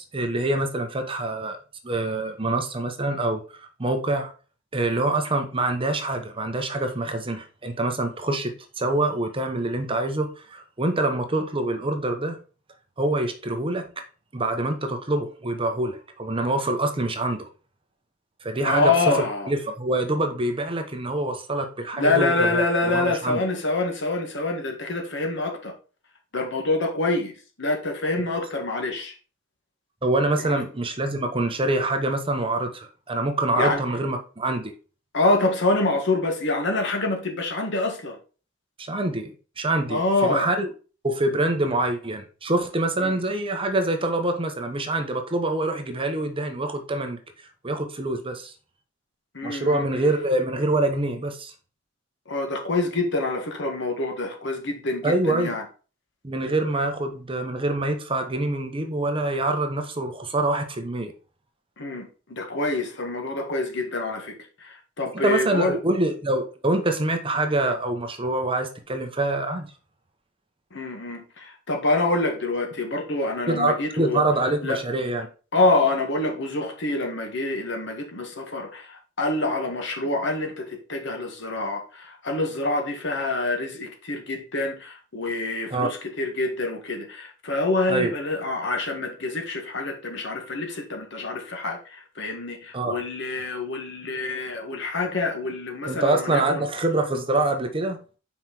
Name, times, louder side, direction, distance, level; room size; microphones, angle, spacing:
voice 1, 0.0-1.6 1.8-4.3 4.7-12.4 13.0-13.9 14.3-17.5 18.4-18.9 19.5-22.6 22.9-23.4 30.0-34.7 38.8-40.7 41.0-47.2 47.6-48.5 49.4-51.5 55.0-55.5 56.2-61.1 65.1-69.7 73.5-75.3 85.7-85.9 87.9-88.1 92.7-93.0 95.9-98.0, right 2 dB, 30° right, 0.9 m, -25 dB
voice 2, 18.6-19.5 21.9-25.7 26.3-29.1 30.4-30.6 33.6-33.8 35.1-38.2 39.9-40.5 43.0-43.2 49.3-50.1 52.3-55.6 61.8-65.8 70.7-74.2 74.6-74.8 75.5-96.6, left 2 dB, 65° left, 1.6 m, -26 dB
5.7 x 4.6 x 4.4 m
head